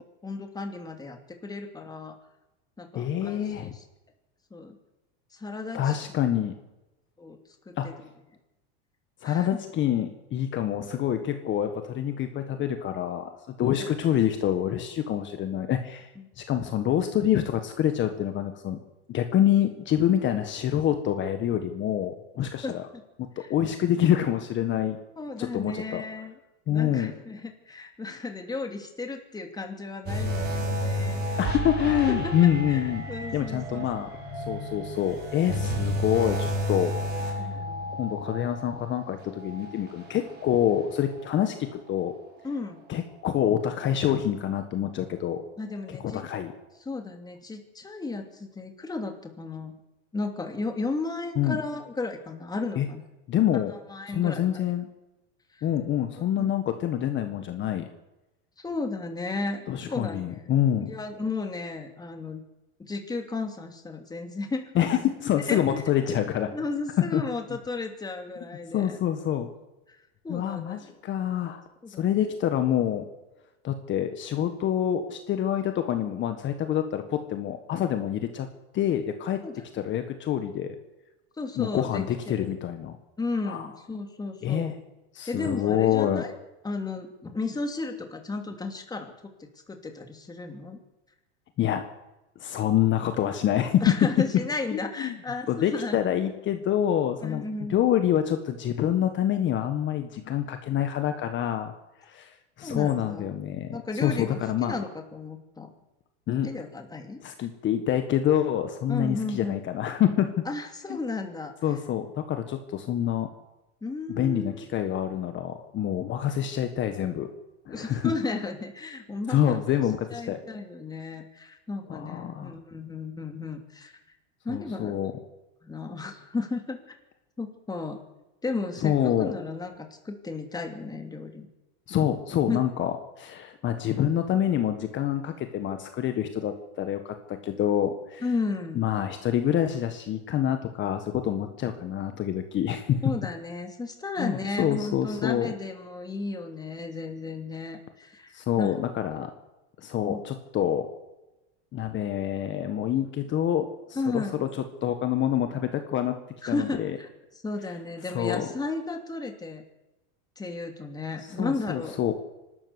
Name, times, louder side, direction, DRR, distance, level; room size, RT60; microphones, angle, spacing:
voice 1, 0.0-2.1 2.8-3.8 4.5-4.8 5.3-5.9 7.2-7.4 7.7-7.9 9.2-9.6 13.6-13.9 16.2-16.3 22.4-23.0 23.4-23.5 25.2-26.3 26.7-31.5 31.8-32.4 32.7-33.9 37.4-37.9 40.7-40.8 42.4-42.8 45.6-46.2 46.8-49.7 50.1-53.0 53.7-54.6 55.5-55.7 56.4-56.5 58.6-60.5 60.8-62.4 62.9-64.9 65.5-65.8 66.5-69.0 69.9-70.0 70.2-70.9 71.8-72.1 79.4-79.9 81.4-82.6 83.2-84.7 85.3-86.4 86.6-89.3 89.7-90.8 93.8-96.1 97.2-97.7 102.6-103.3 103.7-105.7 106.4-107.2 108.9-109.6 110.4-111.5 113.8-114.7 117.7-119.8 120.1-124.0 124.4-125.1 125.6-126.8 127.4-128.0 128.4-131.5 132.5-132.6 138.2-138.9 143.0-148.8 150.1-150.2 153.9-154.5 156.4-157.1 157.4-159.6 160.4-162.0, left 3 dB, 10° left, 5 dB, 2.8 m, -34 dB
voice 2, 2.9-3.7 5.7-6.5 7.8-8.0 9.2-16.1 16.4-18.8 19.1-22.8 23.5-25.0 25.4-26.0 26.7-27.1 31.4-33.1 33.3-34.1 34.4-36.9 37.2-37.4 38.0-42.1 42.9-45.4 45.9-46.5 51.4-51.6 52.8-52.9 53.3-53.7 54.1-54.9 55.6-57.9 59.7-60.9 64.8-66.5 67.0-67.2 68.7-69.5 70.3-71.6 72.0-73.1 73.6-78.5 78.7-79.4 79.7-80.8 81.6-83.0 83.5-83.7 84.4-84.7 85.2-86.2 91.6-91.9 92.4-93.8 94.7-95.2 95.5-101.7 102.0-104.8 106.3-106.5 107.2-110.3 110.9-111.0 111.6-113.3 114.1-117.3 117.7-118.1 119.3-120.4 121.9-122.5 124.5-125.1 128.8-129.3 131.9-138.2 138.8-143.0 144.2-145.5 148.3-149.3 149.8-150.9 151.7-153.7 154.1-154.5 154.8-156.2 156.5-157.0 158.1-158.5 161.4-162.1, left 10 dB, 35° left, 7 dB, 1.6 m, -26 dB
sound 1, 30.1-41.5 41.9-42.1 42.7-42.8, equal, 30° right, 5.6 m, -32 dB
26.5 x 13.0 x 8.2 m, 1.0 s
supercardioid pair, 140°, 34 cm